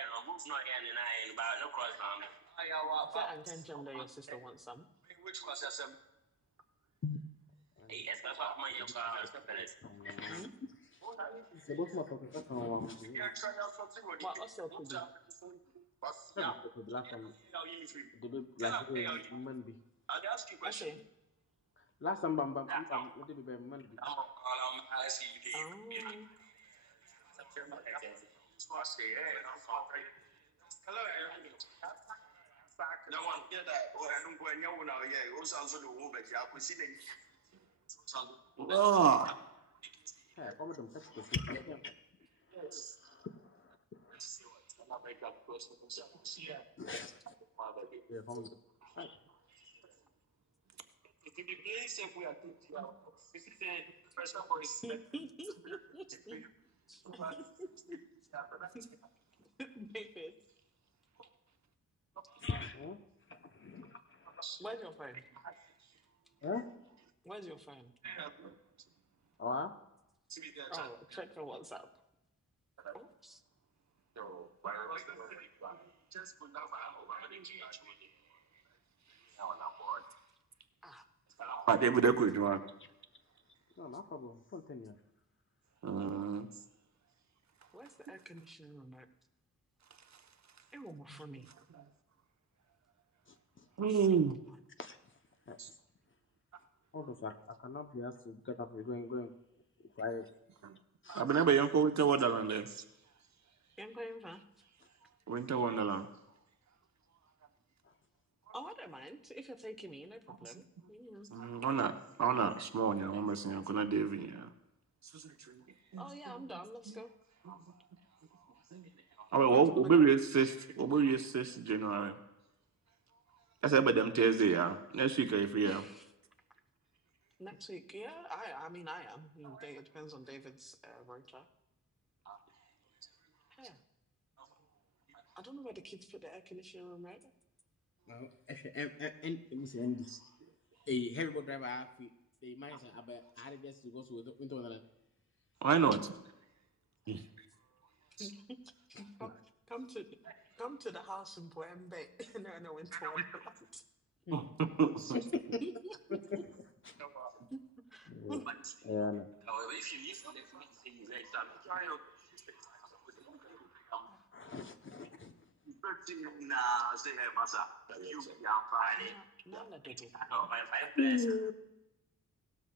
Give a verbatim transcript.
Who's not getting the nine about no cross arm? Fat intention that your sister wants some. Which cross has some? Yes, that's what my young father is. What also could be? What's the black one? The black man be. I'll ask you a question. Last time, Bam Bam, what did the man be? I see you. Hello, no one get that. Or I don't go and you now. Yeah, also also the whole back. I could see them. Oh, yeah, come to touch the yes. Not make up close to themselves. Yeah. Yeah, hold it. It could be very safe. We are thinking about fifty first of all, it's where's your phone? Huh? Where's your phone? Oh, oh check for WhatsApp. So, just put down my energy actually. Now I'm bored. Ah, they would have good one. No, no problem. Continue. Uh, Where's the air conditioning remote? It won't be for me. Mm. Yes. Hold on, I cannot be asked to get up and going, going. Quiet. I've been able to winter wonderland there. Winter wonderland. Oh, I don't mind. If you're taking me, no problem. Mm, I'm not, I'm not small, you know, I'm messing up. I'm going to do it, yeah. Oh, yeah, I'm done. Let's go. I mean, what will be assist? What will you assist, January? I said, but them Thursday, yeah. Next week, if you are. Next week, yeah. I, I mean, I am. It depends on David's uh, rota. Yeah. I don't know where the kids put the air conditioning room, right? No, and this a heavy boat driver, they might say, but I had to go to the winter. Why not? come, come to come to the house in Poembe. No, no, in yeah. If you leave things like that, nah, say hey, massa. You are fine. No, no, no. My fireplace.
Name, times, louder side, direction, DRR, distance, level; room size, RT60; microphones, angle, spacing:
voice 1, 0.0-3.3 3.7-4.4 5.2-5.9 7.9-9.7 11.0-11.4 13.1-14.2 14.9-15.1 15.4-15.6 16.0-16.5 17.5-18.1 18.6-19.2 20.1-20.8 22.7-23.0 24.0-24.1 24.4-25.6 25.9-26.2 27.4-28.2 28.7-30.1 30.9-31.6 31.8-32.2 32.8-37.2 38.1-39.5 42.5-42.9 44.1-44.6 44.9-46.6 47.6-48.0 48.4-48.5 48.8-48.9 51.6-52.9 53.6-53.8 54.2-54.8 57.0-57.3 58.3-58.7 64.4-64.6 68.0-68.3 70.3-70.9 72.8-72.9 74.2-75.8 76.1-78.0 79.4-80.0 81.4-82.6 85.8-86.5 91.7-91.8 93.8-94.4 95.6-95.7 101.1-102.8 105.3-106.1 108.5-108.6 110.4-110.5 111.3-114.5 115.1-115.6 115.9-116.4 116.9-117.0 117.5-117.6 118.7-118.9 119.2-122.2 123.6-125.8 129.4-129.7 132.3-132.4 134.4-134.5 140.1-140.2 145.6-146.0 147.1-147.2 148.2-148.3 152.9-153.2 154.3-155.2 157.0-157.3 158.5-158.6 159.5-162.0 162.7-162.9 163.2-164.1 165.8-169.1 169.5-169.6 170.1-171.2, right 6 dB, 55° right, 8 dB, 0.8 m, -34 dB
voice 2, 3.1-4.8 10.3-10.5 14.2-15.0 20.6-21.0 25.5-26.3 54.8-56.4 56.9-58.0 58.7-58.8 59.4-60.3 64.6-65.2 67.3-67.9 70.7-71.9 72.9-73.4 80.8-81.0 83.9-84.0 87.7-89.1 90.7-91.5 93.9-94.0 103.8-104.4 108.5-111.3 116.0-117.1 119.5-120.1 125.6-126.1 127.4-131.5 133.5-133.8 135.4-137.2 145.8-146.0 148.2-148.4 148.9-149.3 149.7-150.1 150.6-153.4 153.7-153.8 155.6-156.4 157.5-157.6 157.9-158.5 164.1-164.2 168.9-170.1, right 1 dB, ahead, 4 dB, 0.9 m, -48 dB
voice 3, 9.8-10.5 11.0-11.1 11.5-13.3 16.4-17.3 18.1-19.7 21.8-23.8 40.4-41.8 42.6-44.2 46.8-47.2 48.1-48.5 49.0-49.2 49.6-49.7 62.4-63.0 63.3-64.6 66.4-66.7 69.4-69.7 83.8-85.0 91.1-91.2 93.6-93.7 94.8-95.0 95.5-95.6 96.9-99.3 100.0-100.2 101.0-101.2 138.1-140.3 140.9-142.1 142.4-144.8 147.1-147.2 149.2-149.3 154.3-154.4 155.1-155.6 156.9-157.0 158.1-158.4 158.8-159.3 163.4-163.6 164.3-165.3 171.0-171.5, left 4 dB, 35° left, 8 dB, 0.7 m, -40 dB
17.5 x 12.5 x 2.3 m, 0.89 s
wide cardioid pair, 125°, 33 cm